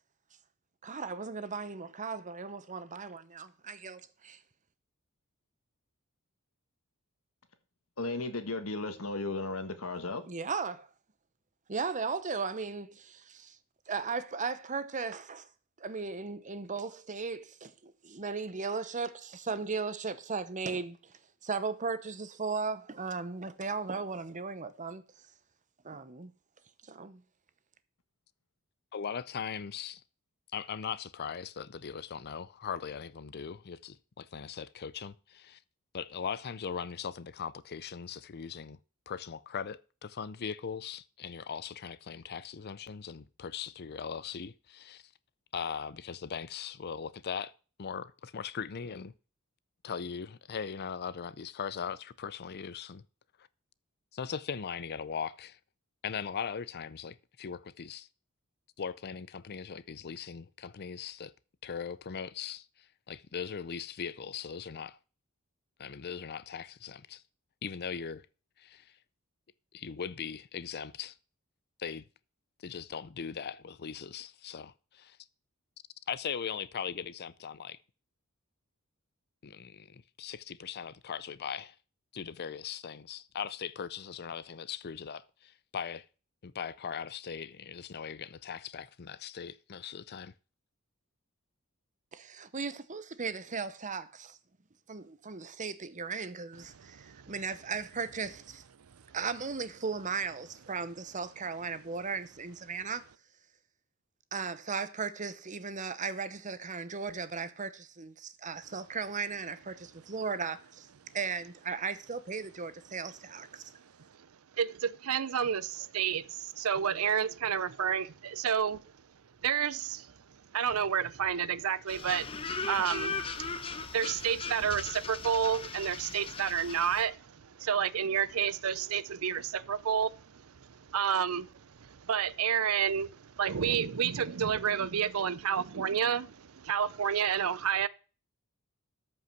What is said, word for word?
God, I wasn't going to buy any more cars, but I almost want to buy one now. I yelled. Lainey, did your dealers know you were going to rent the cars out? Yeah. Yeah, they all do. I mean, I've I've purchased, I mean, in, in both states, many dealerships. Some dealerships I've made several purchases for. Um, like, they all know what I'm doing with them. Um, so. A lot of times, I'm not surprised that the dealers don't know. Hardly any of them do. You have to, like Lana said, coach them. But a lot of times you'll run yourself into complications if you're using personal credit to fund vehicles and you're also trying to claim tax exemptions and purchase it through your L L C, uh, because the banks will look at that more with more scrutiny and tell you, hey, you're not allowed to rent these cars out. It's for personal use. And so it's a thin line you got to walk. And then a lot of other times, like if you work with these floor planning companies or like these leasing companies that Turo promotes, like those are leased vehicles. So those are not, I mean, those are not tax exempt. Even though you're, you would be exempt, they they just don't do that with leases. So I'd say we only probably get exempt on like sixty percent of the cars we buy due to various things. Out-of-state purchases are another thing that screws it up. Buy a, buy a car out of state, there's no way you're getting the tax back from that state most of the time. Well, you're supposed to pay the sales tax from from the state that you're in, because I mean, I've I've purchased. I'm only four miles from the South Carolina border in, in Savannah, uh, so I've purchased. Even though I registered a car in Georgia, but I've purchased in uh, South Carolina and I've purchased in Florida, and I, I still pay the Georgia sales tax. It depends on the states. So what Aaron's kind of referring, so there's. I don't know where to find it exactly, but um, there's states that are reciprocal and there's states that are not. So like in your case, those states would be reciprocal. Um, but Aaron, like we, we took delivery of a vehicle in California, California and Ohio.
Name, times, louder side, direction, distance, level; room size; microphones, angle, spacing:
voice 1, 0.8-4.4 10.3-10.9 11.7-13.6 13.9-15.5 15.8-21.1 21.4-25.0 25.8-26.3 26.8-27.2 92.1-94.4 94.9-98.6 99.1-103.0 104.3-110.9 111.1-113.7, right 5 dB, 35° right, 0.9 m, -36 dB
voice 2, 8.0-10.2, left 3 dB, 70° left, 1.6 m, -35 dB
voice 3, 28.9-30.0 30.5-35.6 35.9-38.8 39.1-45.1 45.5-47.5 47.8-49.1 49.8-53.0 54.1-55.6 56.0-58.1 58.8-61.3 61.6-65.0 65.8-67.2 67.6-68.3 68.6-69.0 69.7-71.1 71.8-72.0 72.6-75.2 76.1-77.8 79.4-81.8 82.1-86.0 86.4-90.3, left 7 dB, 50° left, 0.5 m, -39 dB
voice 4, 96.8-97.3 114.6-118.8 119.4-120.1 120.5-122.3 122.6-123.5 123.9-137.9, right 8 dB, 75° right, 0.6 m, -30 dB
sound 1, 121.9-127.0, left 4 dB, 25° left, 0.9 m, -38 dB
13.0 x 5.6 x 5.9 m
head